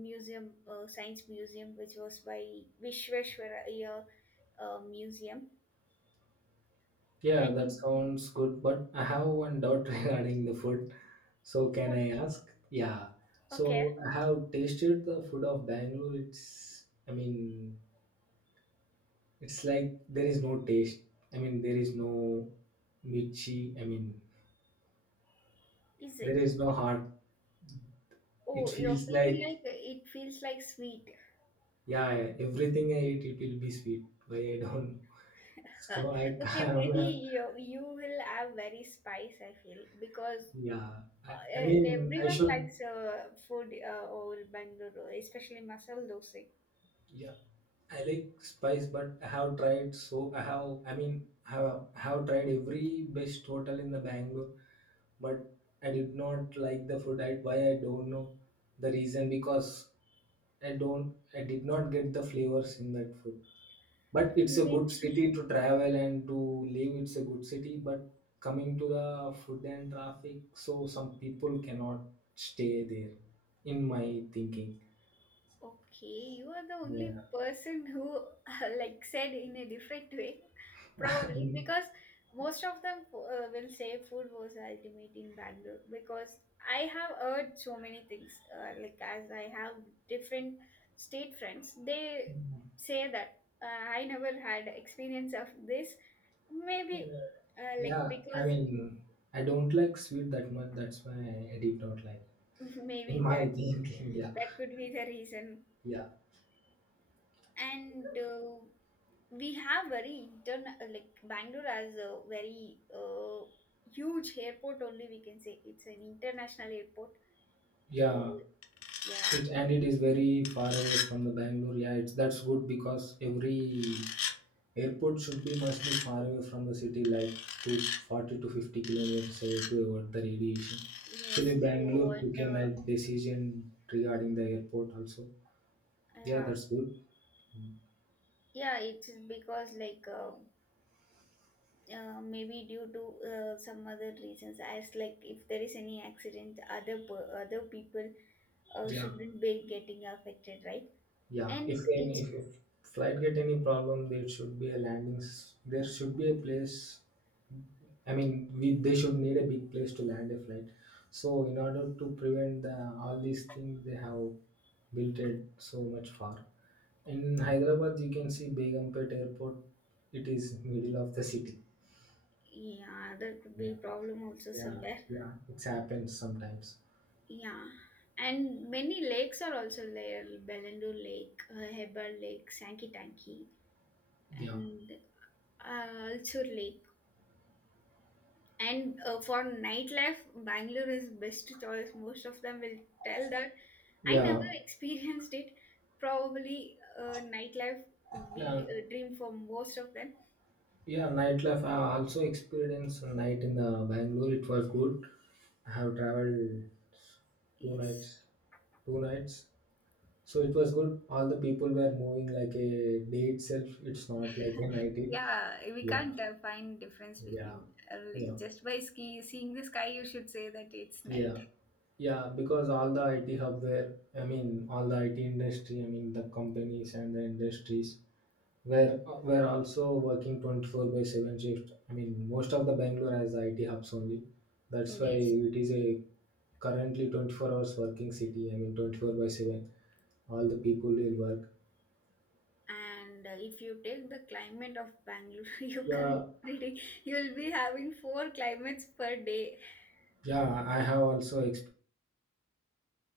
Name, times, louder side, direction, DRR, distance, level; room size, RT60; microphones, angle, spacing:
voice 1, 0.0-4.2 4.6-5.4 7.4-7.7 11.9-12.0 13.5-13.9 26.0-26.3 28.5-31.3 35.3-40.5 41.3-46.4 47.3-47.4 63.4-63.8 64.4-65.1 75.6-86.3 86.6-92.3 92.8-93.3 93.6-96.1 96.5-97.1 97.6-98.5 102.6-103.5 104.3-105.6 107.6-108.7 109.3-113.5 113.9-117.1 118.1-118.4 119.0-119.4 131.1-132.7 136.1-136.6 138.5-140.5 141.9-148.1 148.7-150.8 151.5-152.1 172.5-175.2 177.3-183.5 184.4-185.0 185.6-186.7 188.6-197.8 198.1-200.1 207.6-208.0 214.2-221.4 234.9-235.3 242.7-250.0, left 2 dB, 10° left, 7 dB, 0.3 m, -40 dB
voice 2, 7.2-11.2 11.4-12.4 12.7-13.1 13.5-16.8 17.1-17.7 19.4-20.9 21.3-22.5 23.0-24.1 26.2-27.0 27.6-27.9 28.7-29.3 31.9-34.0 34.3-35.3 35.8-37.1 40.5-42.6 47.1-47.3 47.9-51.2 51.4-54.5 55.2-55.4 55.8-58.3 58.8-59.8 60.6-63.0 64.1-68.0 68.4-72.0 72.4-73.1 73.6-74.7 76.8-77.1 80.8-81.5 92.3-92.6 96.9-97.3 97.8-98.9 99.3-102.2 103.1-104.5 105.8-106.1 108.0-108.1 117.9-118.3 119.3-124.0 124.8-127.3 127.6-127.8 128.1-130.8 131.3-133.6 133.9-135.3 136.2-136.8 137.5-137.7 148.8-149.1 151.3-152.4 152.9-157.0 157.5-157.6 158.1-164.3 164.9-166.4 167.1-169.5 170.1-171.4 173.6-173.7 174.5-174.8 175.1-176.7 184.3-184.6 194.0-194.4 197.1-197.2 198.1-198.6 200.9-204.9 205.6-206.6 206.9-207.1 207.6-208.2 208.9-209.4 210.3-215.1 215.8-216.0 217.2-217.6 218.1-218.3 221.1-221.4 222.0-223.9 224.1-227.9 228.6-231.6 231.9-234.2 234.7-235.9 236.6-239.6 240.3-241.4 245.8-246.2 250.2-251.7, right 1 dB, 45° right, -1 dB, 0.7 m, -33 dB
sound 1, 118.6-119.4 120.4-121.1 123.7-124.4 125.3-126.1 127.0-128.0 128.8-129.7 130.6-131.4, left 9 dB, 75° left, 0.5 m, -37 dB
4.4 x 2.5 x 3.3 m, 0.42 s
head